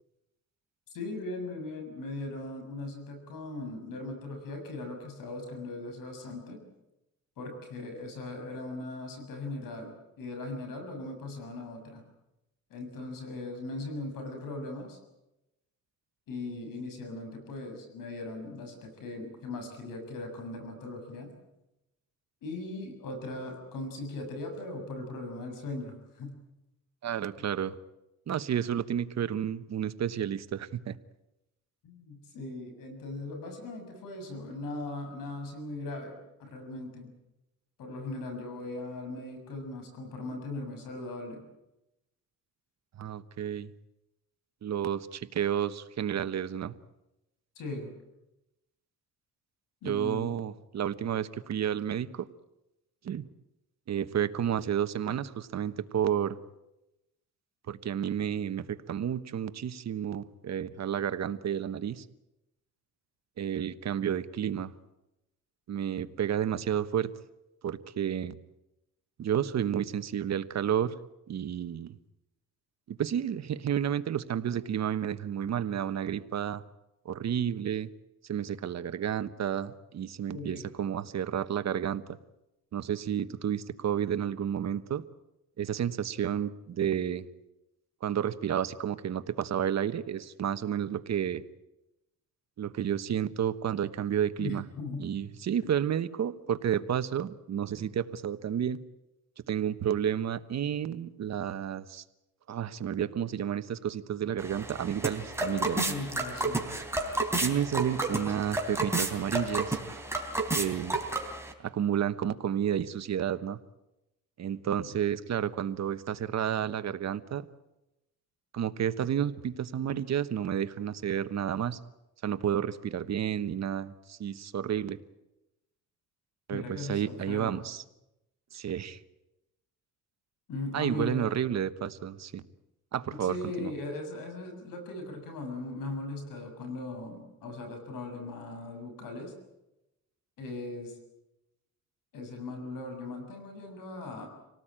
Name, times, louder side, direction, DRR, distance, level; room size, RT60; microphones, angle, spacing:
voice 1, 0.9-6.6 7.4-12.0 12.7-15.0 16.3-21.3 22.4-26.3 27.4-27.5 31.8-37.1 37.8-41.4 47.6-47.9 49.8-50.4 80.3-80.6 94.4-95.1 95.6-95.7 105.8-106.7 126.5-127.6 130.5-131.3 133.1-139.3 140.4-141.0 142.1-144.3, left 2 dB, 85° left, 5 dB, 7.2 m, -39 dB
voice 2, 27.0-27.7 28.3-30.9 43.0-43.7 44.6-46.7 49.8-52.3 53.0-53.2 53.9-56.4 57.7-62.0 63.4-64.7 65.7-67.1 67.6-68.4 69.2-70.9 71.3-72.0 72.9-76.6 77.0-77.9 78.3-82.0 82.7-85.0 85.6-87.2 88.0-91.4 92.6-94.6 95.0-98.8 99.5-102.0 102.5-105.8 107.4-109.8 110.5-111.0 111.6-113.6 114.4-117.5 118.5-121.8 122.2-125.0 126.5-127.8 128.5-129.0 130.7-132.4 132.9-133.7, right 9 dB, 55° right, 12 dB, 1.3 m, -31 dB
sound 1, 104.4-111.5, right 2 dB, 10° right, 3.7 m, -31 dB
27.0 x 18.5 x 8.9 m, 0.92 s
cardioid pair, 110°, 32 cm